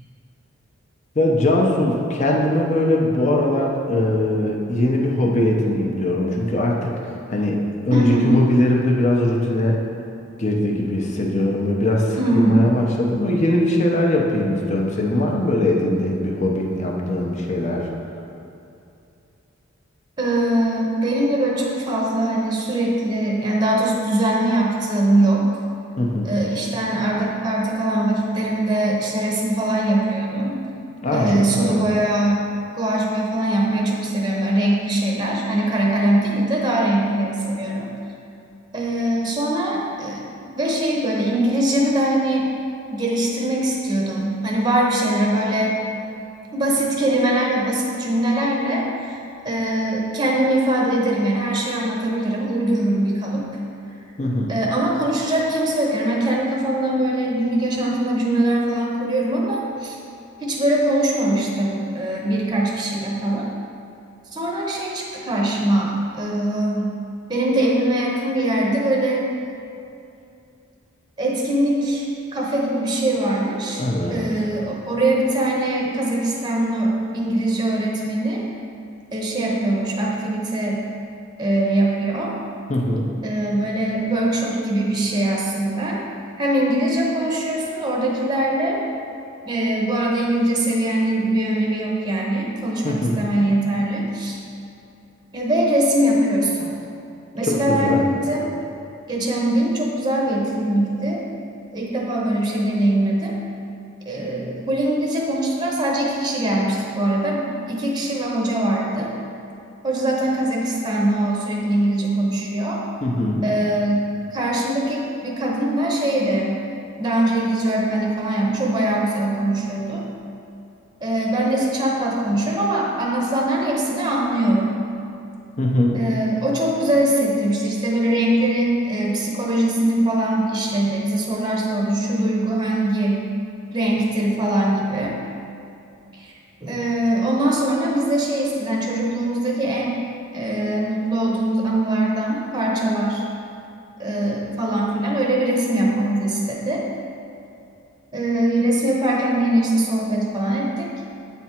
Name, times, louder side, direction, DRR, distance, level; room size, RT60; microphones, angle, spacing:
voice 1, 1.2-6.9 7.3-7.6 7.9-9.8 10.4-17.9 26.0-26.3 31.0-31.8 48.8-48.9 54.2-54.5 73.8-74.2 82.7-83.1 92.8-93.2 97.4-98.0 113.0-113.5 125.6-126.0, left 1 dB, 35° left, 0 dB, 0.6 m, -21 dB
voice 2, 7.9-8.4 12.2-12.5 20.2-25.6 26.2-30.6 31.1-32.5 32.8-37.9 38.7-40.2 40.5-42.5 42.9-45.7 46.5-49.2 49.4-53.4 54.5-60.0 60.4-63.5 64.3-66.9 67.3-69.2 71.2-72.1 72.3-73.8 74.1-78.4 79.1-80.8 81.4-82.3 83.2-86.0 86.4-88.8 89.4-94.4 95.3-96.8 97.3-98.5 99.1-101.2 101.7-103.4 104.1-109.1 109.8-112.8 113.4-114.0 114.3-116.5 117.0-120.0 121.0-124.8 125.9-133.2 133.7-135.1 136.1-136.3 136.6-140.1 140.3-143.2 144.0-146.8 148.1-150.9, right 1 dB, 20° right, -2 dB, 0.7 m, -22 dB
8.3 x 3.5 x 4.3 m, 2.6 s
head